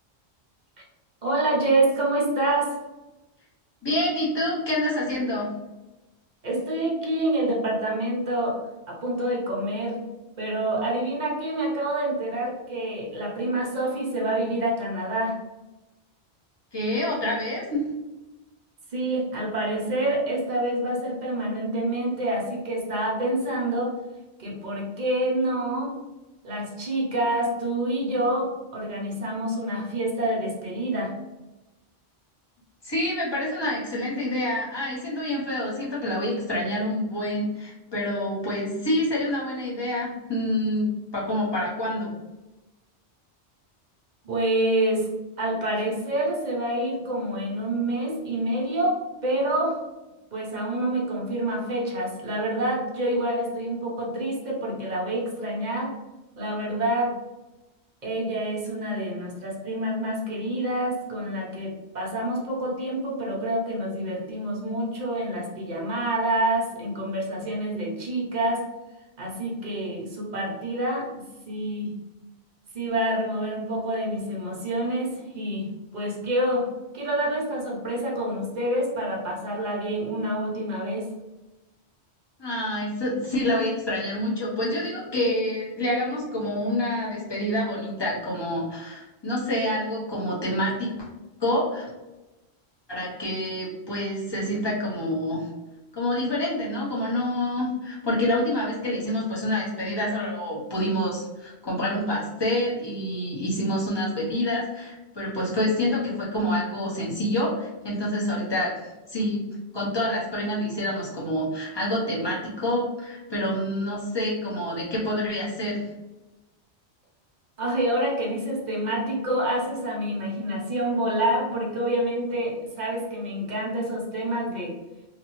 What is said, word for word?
Hola Jess, ¿cómo estás? Bien, ¿y tú qué andas haciendo? Estoy aquí en el departamento a punto de comer, pero adivina qué, me acabo de enterar que la prima Sophie se va a vivir a Canadá. ¿Qué? ¿Otra vez? Sí, al parecer esta vez va a ser permanentemente, así que estaba pensando que por qué no las chicas, tú y yo, organizamos una fiesta de despedida. Sí, me parece una excelente idea. Ay, siento bien feo, siento que la voy a extrañar un buen, pero pues sí, sería una buena idea. Mm, ¿pa como para cuándo? Pues al parecer se va a ir como en un mes y medio, pero pues aún no me confirma fechas. La verdad, yo igual estoy un poco triste porque la voy a extrañar. La verdad, ella es una de nuestras primas más queridas, con la que pasamos poco tiempo, pero creo que nos divertimos mucho en las pijamadas, en conversaciones de chicas. Así que su partida sí sí va a remover un poco de mis emociones y pues quiero, quiero darle esta sorpresa con ustedes para pasarla bien una última vez. Ay, so- sí, la voy a extrañar mucho. Pues yo digo que le hagamos como una despedida bonita, como, no sé, algo como temático para que pues se sienta como, como diferente, ¿no? Como no, porque la última vez que le hicimos pues una despedida solo pudimos comprar un pastel y hicimos unas bebidas, pero pues fue, siento que fue como algo sencillo, entonces ahorita sí, con todas las primas le hiciéramos como algo temático, pero no sé como de qué podría ser. Ay, ahora que dices temático, haces a mi imaginación volar porque obviamente sabes que me encantan esos temas de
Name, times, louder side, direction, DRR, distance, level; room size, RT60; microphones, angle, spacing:
voice 1, 1.2-2.7 6.4-8.6 8.9-10.0 10.4-15.3 18.9-23.9 24.4-26.0 26.4-31.1 44.2-45.1 45.4-49.8 50.3-55.9 56.4-57.1 58.0-68.6 69.2-71.1 71.5-71.9 72.7-75.7 75.9-76.7 76.9-81.1 117.6-124.8, right 1 dB, 45° right, -2 dB, 0.8 m, -27 dB
voice 2, 3.8-5.5 16.7-17.9 32.8-42.1 82.4-91.1 91.4-91.8 92.9-95.5 95.9-109.4 109.7-115.8, left 1 dB, 25° left, -6 dB, 0.9 m, -27 dB
2.8 x 2.3 x 2.9 m, 1.0 s
omnidirectional pair, 1.1 m